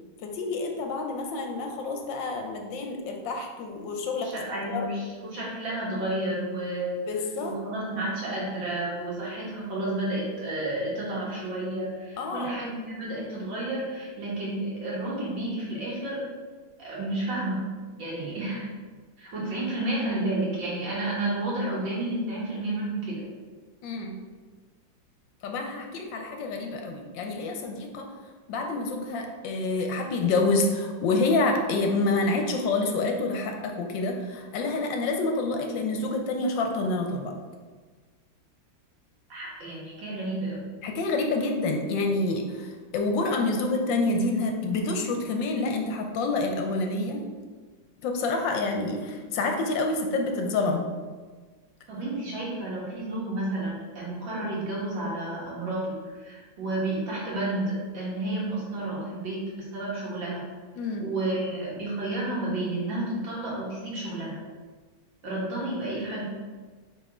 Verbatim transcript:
فتيجي أنت بعد مثلًا ما خلاص بقى ماديًا ارتحت وشغلك الشقة استقر وش وشكلها اتغيّر و بالضبط. وخلاص ما عادش قادرة وصحتها خلاص بدأت آآ تضعف شوية، كل آه. حاجة فيها بدأت تتغيّر، لكن الراجل بييجي في الآخر آآ مش فاهمة، يعني وتسعين في المِيّة خلّي بالِك، يعني أنا أنا الواضح قدّامي إن تسعين في المِيّة منهم كده. إمم. طب أنا هاحكي لِك على حاجة غريبة أوي، يعني ليّا صديقة بعد ما زوجها آآ حَب يتجوّز وهي آآ ما منعتش خالص وقالت له ده حقك وكده، قال لها: "لأ، أنا لازم أطلّقِك لإن الزوجة التانية شارطة إن أنا أطلّقِك." ح يعني حكاية غريبة أوي. حكاية غريبة جدًا، يعني وجرأة من الزوجة التانية دي إنها بتشرط كمان لأ أنت هتطلّق الأولانية، فبصراحة يعني ساعات كتير أوي الستات بتتظلم. طب أنتِ شايفة لو في زوج مثلًا آآ مقرر يتجوّز على مراته وبي تحت بند إن هي مقصّرة في البيت بسبب شغلها، إمم. وبيخيّرها ما بين إنها تتطلّق وتسيب شغلها، ردّها يبقى إيه في حقّه؟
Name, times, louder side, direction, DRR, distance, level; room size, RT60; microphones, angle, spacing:
voice 1, 0.2-4.4 4.7-4.9 7.1-7.5 12.2-12.5 23.8-24.1 25.4-28.1 28.5-37.3 40.8-47.3 48.0-50.9 60.8-61.0, left 3 dB, 75° left, 3 dB, 1.3 m, -28 dB
voice 2, 4.2-7.0 7.4-16.3 16.8-17.7 18.0-18.7 19.2-23.2 39.3-40.7 51.9-60.4 61.0-64.4 65.2-66.2, right 1 dB, 70° right, -6 dB, 2.5 m, -31 dB
5.4 x 4.7 x 3.7 m, 1.4 s
omnidirectional pair, 2.1 m